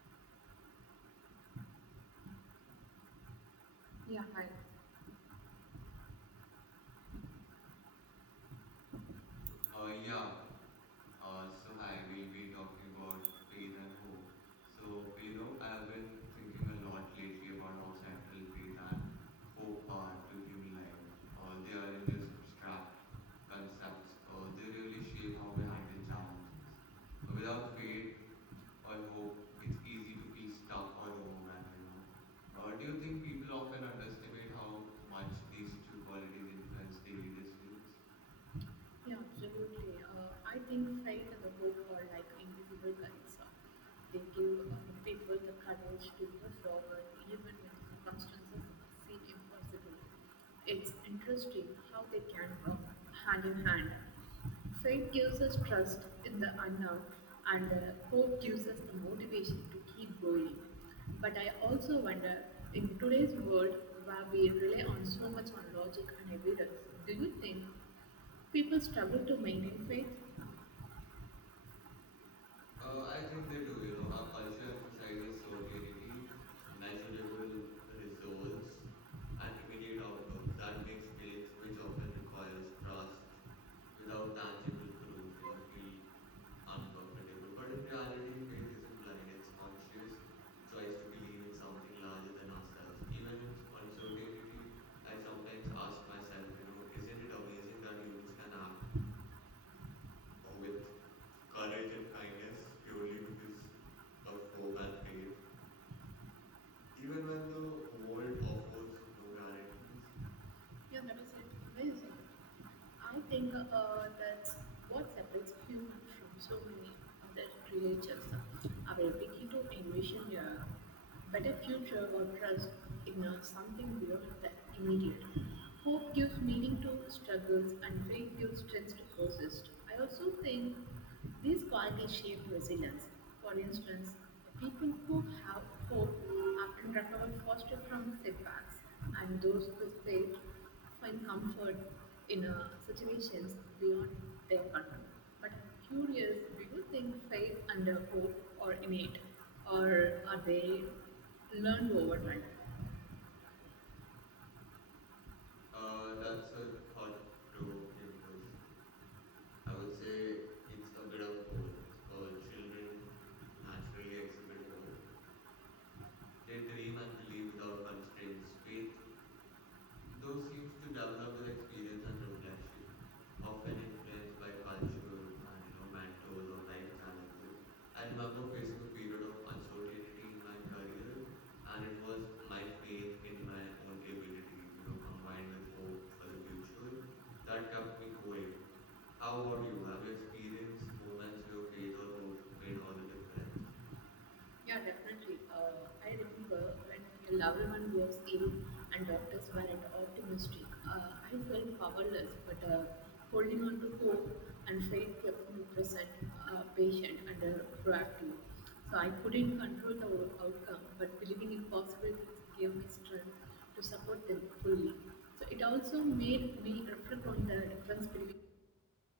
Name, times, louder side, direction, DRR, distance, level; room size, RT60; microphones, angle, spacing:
voice 1, 4.1-4.5 39.1-39.2 39.5-41.2 41.6-42.2 42.8-42.9 44.4-44.6 45.1-45.4 45.7-46.0 46.6-47.0 47.3-47.4 48.1-48.2 50.7-50.8 51.1-51.6 51.9-52.7 53.2-53.9 54.8-55.9 56.2-57.0 57.5-58.8 59.0-59.5 60.0-60.5 61.2-62.4 62.7-63.7 64.1-65.4 65.7-65.9 66.2-66.7 67.1-67.6 68.5-70.0 74.0-74.1 85.4-85.6 110.9-111.1 111.3-111.4 111.8-112.0 113.0-114.4 114.9-115.0 115.3-115.4 115.7-115.8 116.5-116.6 117.4-118.0 119.0-120.6 121.3-122.6 123.1-124.2 124.8-125.4 125.8-127.0 127.3-128.8 129.2-129.5 129.9-130.7 131.4-132.9 133.4-134.1 134.6-135.2 135.5-135.6 135.9-138.6 139.1-140.3 141.0-141.7 142.3-142.6 143.0-143.5 143.8-144.0 144.5-144.8 145.9-146.3 146.7-148.3 148.6-149.1 149.7-150.8 151.5-152.4 173.7-173.8 194.7-196.2 196.5-196.7 197.3-198.5 198.9-200.5 200.8-202.9 203.3-204.2 204.7-205.3 205.8-206.1 206.5-208.3 208.9-212.1 212.6-212.8 213.1-213.2 214.1-214.9 215.4-218.3, right 3 dB, 80° right, 5 dB, 1.3 m, -38 dB
voice 2, 9.7-10.3 11.1-14.2 14.7-19.0 19.5-21.0 21.3-22.2 22.6-22.8 23.5-26.7 27.3-28.1 28.8-29.3 29.6-32.0 32.5-38.0 72.8-76.3 76.7-78.8 79.4-83.4 84.0-86.0 86.7-90.2 90.7-94.8 95.0-98.7 100.4-100.7 101.5-103.7 104.2-105.3 107.0-110.1 155.7-157.2 157.5-158.7 159.7-160.4 160.7-161.7 162.1-163.0 163.5-164.9 166.4-168.9 170.1-172.9 173.4-177.6 177.9-181.3 181.6-187.0 187.5-188.5 189.2-193.6, left 1 dB, 90° left, -3 dB, 7.5 m, -48 dB
21.0 x 9.0 x 7.4 m, 1.1 s
head